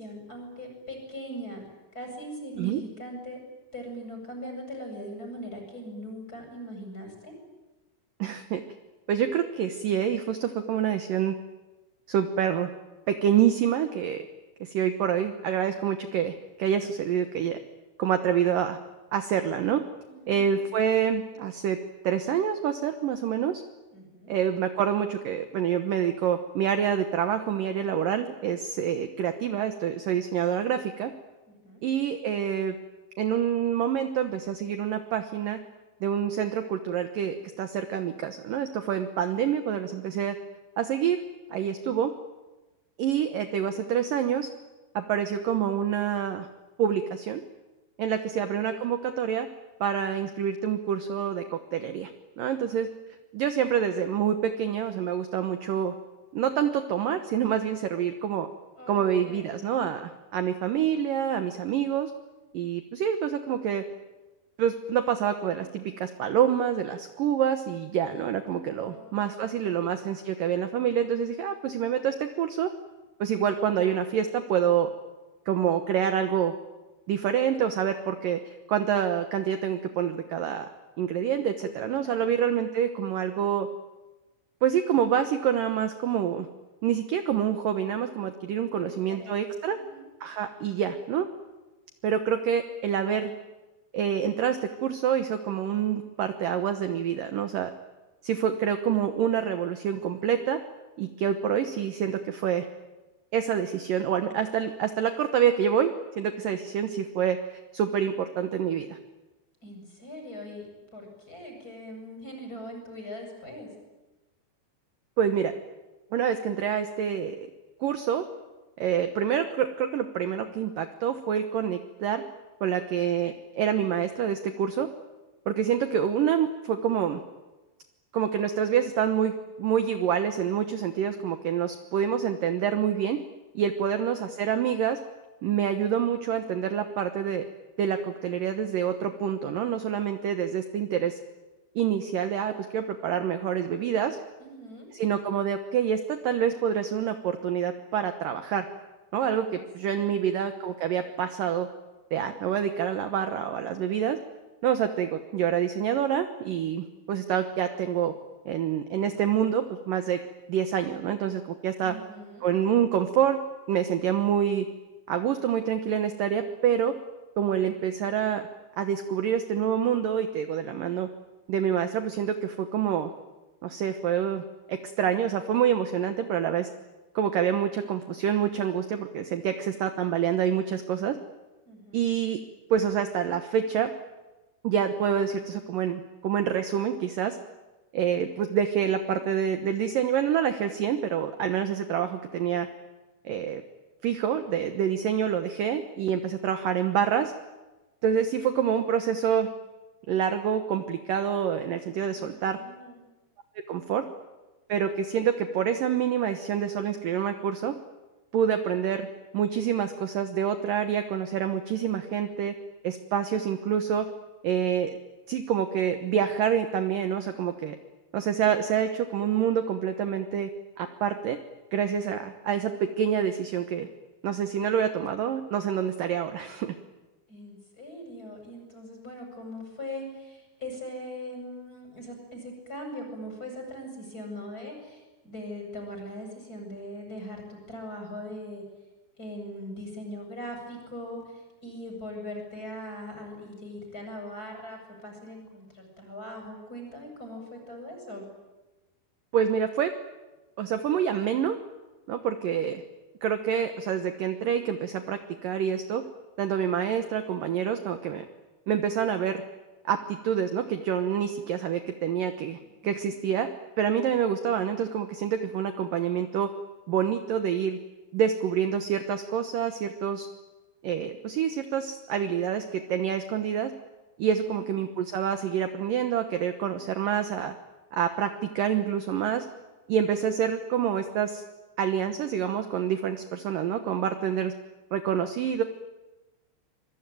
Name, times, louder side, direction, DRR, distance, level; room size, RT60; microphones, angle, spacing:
voice 1, 0.0-1.6 1.9-3.4 3.7-7.3 20.1-20.6 23.9-24.3 31.5-31.8 41.5-42.1 48.3-48.5 58.7-59.7 68.8-69.9 82.0-82.3 88.7-90.0 109.6-113.7 144.4-144.9 149.5-150.3 161.8-162.5 181.7-182.1 202.1-203.0 227.3-238.6 239.2-248.2 262.8-263.1 274.3-274.7, equal, 20° left, 3 dB, 7.9 m, -41 dB
voice 2, 8.2-8.6 9.1-11.4 12.1-12.7 13.1-14.3 14.6-17.6 18.0-18.8 19.1-19.8 20.3-21.8 22.0-23.6 24.3-31.1 31.8-32.8 33.2-35.6 36.0-40.4 40.8-41.2 41.5-42.1 43.0-44.5 45.0-46.5 46.8-47.4 48.0-49.5 49.8-52.1 52.4-52.9 53.3-55.9 56.3-58.5 58.9-62.1 62.5-63.8 64.6-72.7 73.2-74.9 75.5-76.5 77.1-80.7 81.0-83.7 84.6-86.5 86.8-89.8 90.2-91.3 92.0-93.3 93.9-97.7 98.2-100.6 101.0-102.7 103.3-109.0 115.2-115.5 116.1-117.5 117.8-118.2 118.8-122.2 122.6-124.9 125.5-127.2 128.1-133.2 133.5-135.0 135.4-137.5 137.8-141.2 141.8-144.2 144.9-148.7 149.1-151.7 152.1-154.2 154.6-158.1 158.5-160.2 160.5-162.0 162.4-163.4 163.7-164.7 165.1-166.9 167.4-168.4 168.8-171.1 171.5-173.1 173.6-174.4 174.7-176.7 177.2-181.2 181.9-182.4 182.7-183.9 184.6-187.4 187.9-192.7 193.2-193.6 194.0-197.3 198.0-199.5 200.1-202.6 203.7-204.1 204.7-207.8 208.3-209.1 209.3-212.5 212.8-214.1 214.4-215.0 215.3-217.8 218.1-220.5 220.8-221.4 221.7-223.9 224.2-226.8 249.3-249.9 250.6-251.6 252.1-252.8 253.2-256.0 256.4-258.2 258.7-259.4 259.9-263.5 263.8-266.5 266.9-267.8 268.1-270.3 270.8-273.7 274.2-277.5 277.9-279.5 279.9-281.4 281.8-284.5 284.9-285.6, right 9 dB, 65° right, 8 dB, 2.4 m, -27 dB
26.0 x 22.5 x 9.3 m, 1.1 s
omnidirectional pair, 5.0 m